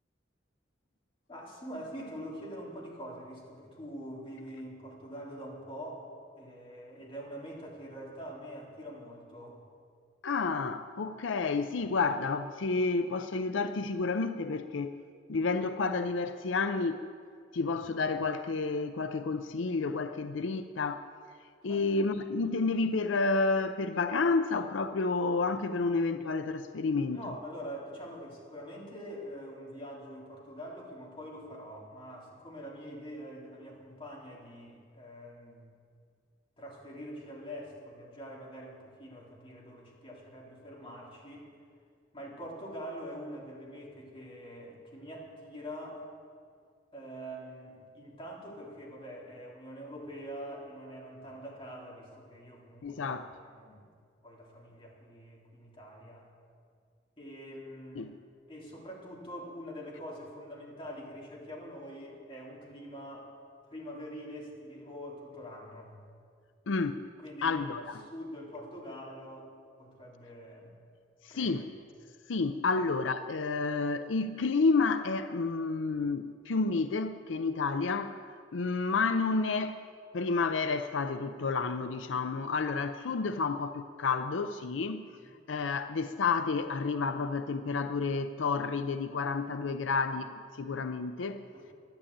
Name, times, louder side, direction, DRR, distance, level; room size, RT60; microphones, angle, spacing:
voice 1, 1.3-6.1 6.4-9.6 21.7-21.9 27.1-35.7 36.6-41.5 42.1-46.1 46.9-53.9 54.2-56.3 57.2-58.2 58.5-63.3 63.7-66.0 67.2-67.6 68.1-69.5 69.8-70.7 71.3-71.7 85.2-85.4 91.5-91.7, equal, 30° left, -4 dB, 3.5 m, -44 dB
voice 2, 10.2-14.9 15.3-17.0 17.5-21.1 21.6-27.2 52.8-53.3 58.0-58.2 66.7-67.1 67.4-68.0 71.2-71.7 72.3-78.2 78.5-79.9 80.1-85.1 85.5-90.3 90.6-91.5, left 4 dB, 90° left, 10 dB, 0.5 m, -30 dB
12.0 x 11.0 x 8.7 m, 2.2 s
head